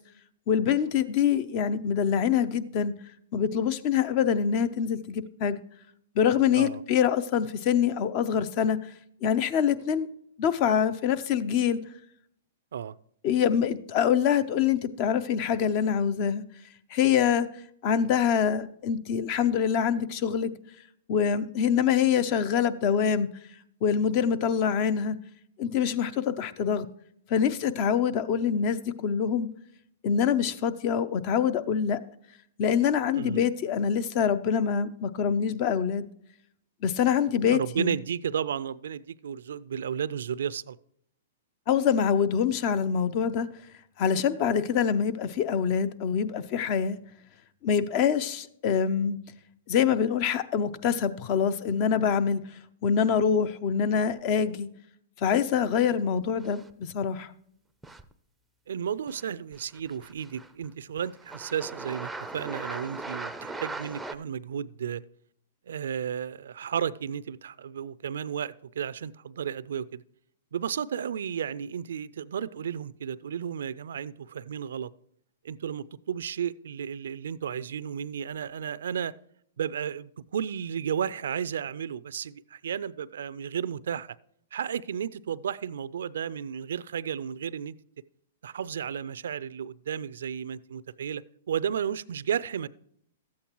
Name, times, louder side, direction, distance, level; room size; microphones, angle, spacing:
voice 1, 0.5-2.9 3.3-5.6 6.2-8.8 9.2-10.1 10.4-11.8 13.2-16.4 16.9-17.5 17.8-20.5 21.1-23.3 23.8-25.2 25.6-26.9 27.3-29.5 30.0-32.0 32.6-36.1 36.8-37.9 41.7-43.5 44.0-47.0 47.6-49.2 49.7-52.4 52.8-54.7 55.2-57.3, left 8 dB, 45° left, 0.6 m, -25 dB
voice 2, 33.1-33.5 37.5-40.8 58.7-65.0 65.7-70.0 70.5-74.9 75.4-79.1 79.6-84.2 84.5-87.8 88.4-92.7, right 8 dB, 80° right, 0.4 m, -33 dB
sound 1, 56.4-56.9 57.8-58.1 59.1-59.2 59.5-60.7 61.0-64.1, right 2 dB, 5° right, 0.5 m, -39 dB
13.0 x 8.5 x 3.0 m
hypercardioid pair, 135°, 0 cm